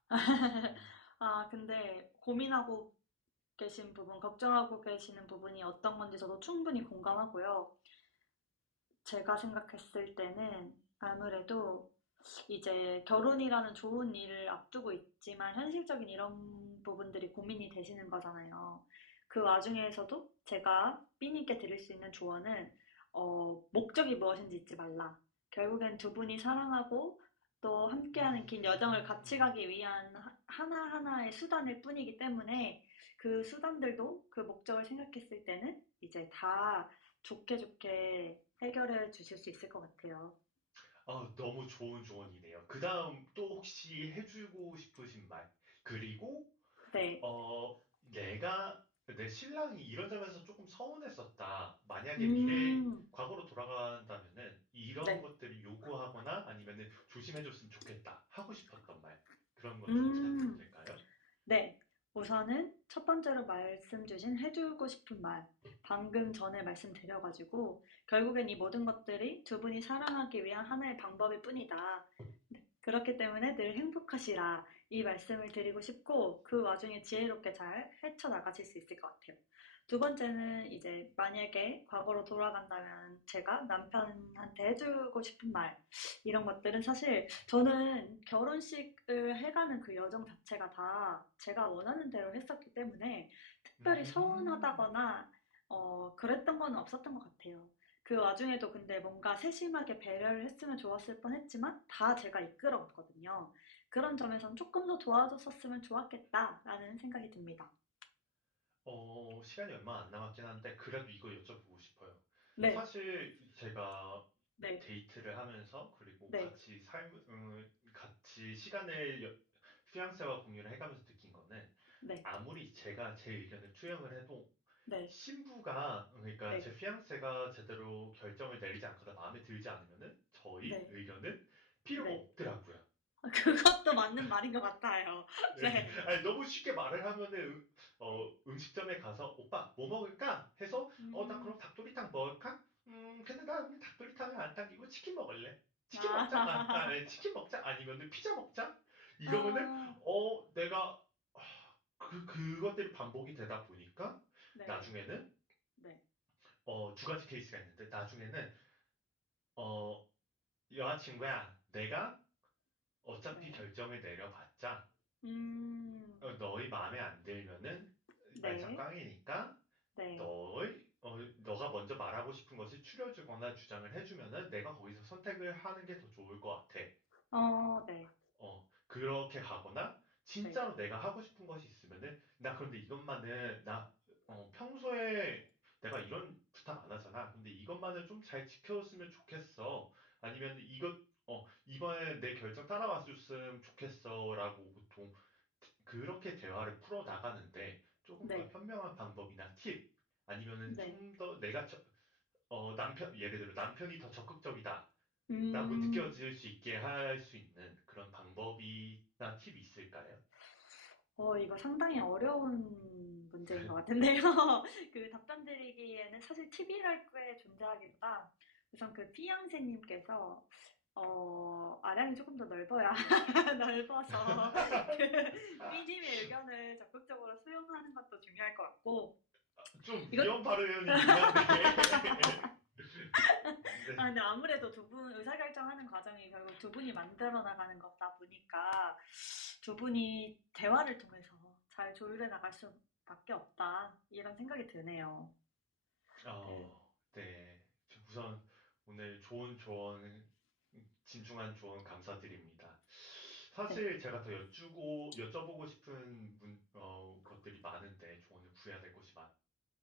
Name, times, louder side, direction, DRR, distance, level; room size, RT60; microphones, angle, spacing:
voice 1, 0.1-2.9 3.6-7.7 9.1-10.8 11.0-11.8 12.2-15.0 15.2-20.2 20.5-22.7 23.1-25.1 25.5-27.1 27.6-35.7 36.1-36.9 37.2-40.3 46.9-47.2 52.2-53.0 55.0-55.2 59.9-60.6 61.5-61.7 62.1-65.4 65.8-67.8 68.1-72.0 72.8-78.7 79.0-79.1 79.6-93.5 93.8-95.2 95.7-97.7 98.1-102.9 103.2-107.7 112.6-112.8 114.6-114.8 116.3-116.5 122.0-122.2 124.9-125.1 126.5-126.6 130.6-130.9 132.0-132.2 133.2-135.9 141.0-141.5 145.9-146.8 149.3-149.9 154.6-154.8 155.8-156.0 163.3-163.5 165.2-166.2 168.3-168.8 170.0-170.3 177.3-178.1 180.4-180.6 198.2-198.5 200.7-200.9 205.3-206.1 210.4-218.3 218.7-220.7 221.0-224.7 225.0-226.8 227.1-229.1 230.1-230.2 230.9-232.3 233.1-242.8 243.1-245.3 246.1-246.7 253.7-253.8, left 4 dB, 70° left, 9 dB, 0.6 m, -37 dB
voice 2, 28.1-29.1 40.7-46.4 46.7-46.9 47.2-47.7 48.0-48.7 49.1-52.8 53.1-55.2 55.5-58.6 58.9-59.1 59.6-59.9 60.7-61.0 93.8-94.8 108.9-114.2 114.8-117.6 117.9-119.3 119.6-124.4 125.1-132.8 135.6-142.5 142.9-145.5 145.9-150.9 151.3-151.7 152.0-155.2 156.4-158.7 159.6-160.0 160.7-162.1 163.0-164.8 166.2-167.8 168.2-169.5 170.2-176.9 178.4-178.6 178.9-179.9 180.3-182.1 182.4-183.9 184.3-186.3 186.6-190.9 191.3-194.7 195.0-195.3 195.9-197.7 198.0-199.7 200.3-201.8 202.5-204.8 205.5-208.9 209.2-210.2 213.4-213.7 224.1-225.0 225.6-226.3 229.6-232.3 232.8-233.1 233.8-234.0 246.2-246.9 247.1-247.6 247.9-250.2 250.7-259.3, equal, 15° right, -4 dB, 1.3 m, -45 dB
5.8 x 2.6 x 3.1 m, 0.30 s
head